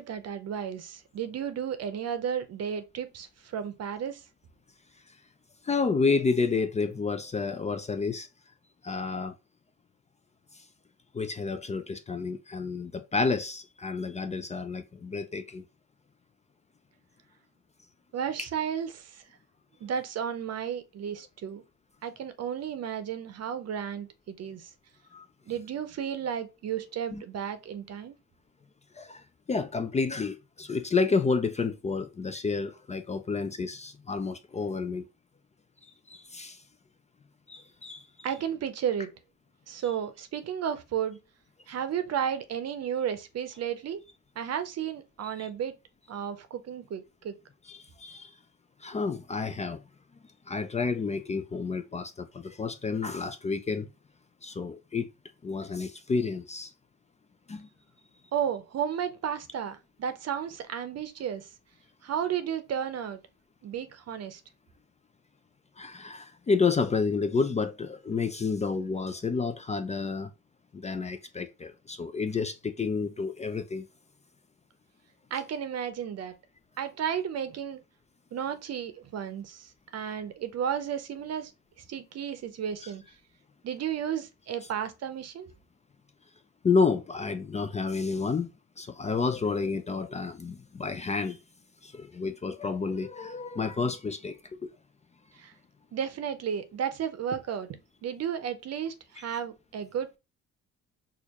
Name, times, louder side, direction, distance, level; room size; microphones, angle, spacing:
voice 1, 0.0-4.2 18.1-19.2 19.8-21.6 22.0-24.7 25.5-28.2 38.2-39.1 39.7-41.2 41.7-44.0 44.4-45.7 46.1-47.4 58.3-61.5 62.0-63.2 63.6-64.4 75.3-76.3 76.8-77.8 78.3-81.5 81.9-83.0 83.6-85.5 95.4-95.5 95.9-100.2, right 8 dB, 55° right, 0.7 m, -33 dB
voice 2, 5.6-8.3 8.8-9.3 11.1-15.6 18.4-18.5 25.1-25.2 27.1-27.2 29.0-29.2 29.5-35.0 36.1-36.6 37.5-38.0 45.4-45.5 47.7-48.3 48.8-49.8 50.5-53.9 54.4-55.1 55.4-56.7 57.5-57.7 65.8-70.3 70.7-73.9 86.6-88.5 88.8-91.4 91.8-94.4 94.6-94.7, left 4 dB, 25° left, 0.4 m, -30 dB
4.3 x 2.5 x 2.8 m
cardioid pair, 90°, 30 cm